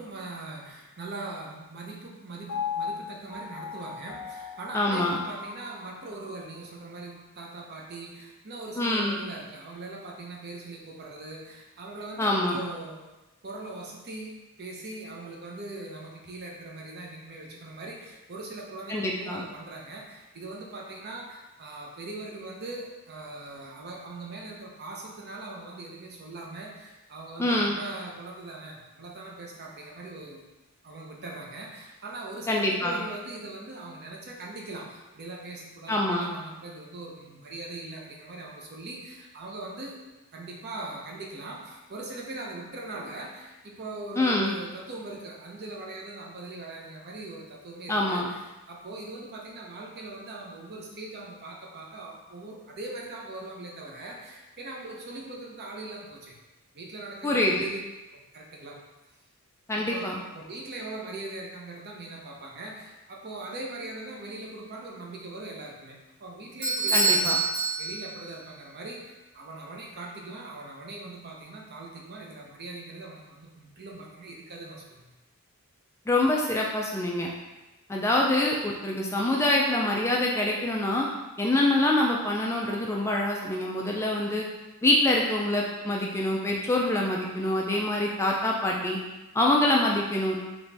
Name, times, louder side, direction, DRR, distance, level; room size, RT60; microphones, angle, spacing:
voice 1, 0.0-13.0 13.4-14.3 14.6-30.4 30.8-40.0 40.3-56.3 56.7-57.8 58.1-58.8 59.7-60.0 60.3-67.4 67.8-75.1, right 2 dB, 50° right, -1 dB, 0.7 m, -41 dB
Piano, 2.5-6.6 7.1-7.2, left 6 dB, 80° left, 0.9 m, -37 dB
voice 2, 4.7-5.2 8.8-9.2 12.2-12.6 18.9-19.4 27.4-27.8 32.5-33.0 35.9-36.3 44.2-44.5 47.9-48.3 57.2-57.5 59.7-60.2 66.9-67.4 76.1-77.3 77.9-81.1 81.4-84.4 84.8-89.0 89.3-90.4, left 1 dB, 10° left, -2 dB, 0.3 m, -25 dB
Bell / Doorbell, 66.6-68.3, right 3 dB, 65° right, 1.4 m, -25 dB
4.1 x 3.0 x 3.4 m, 1.1 s
head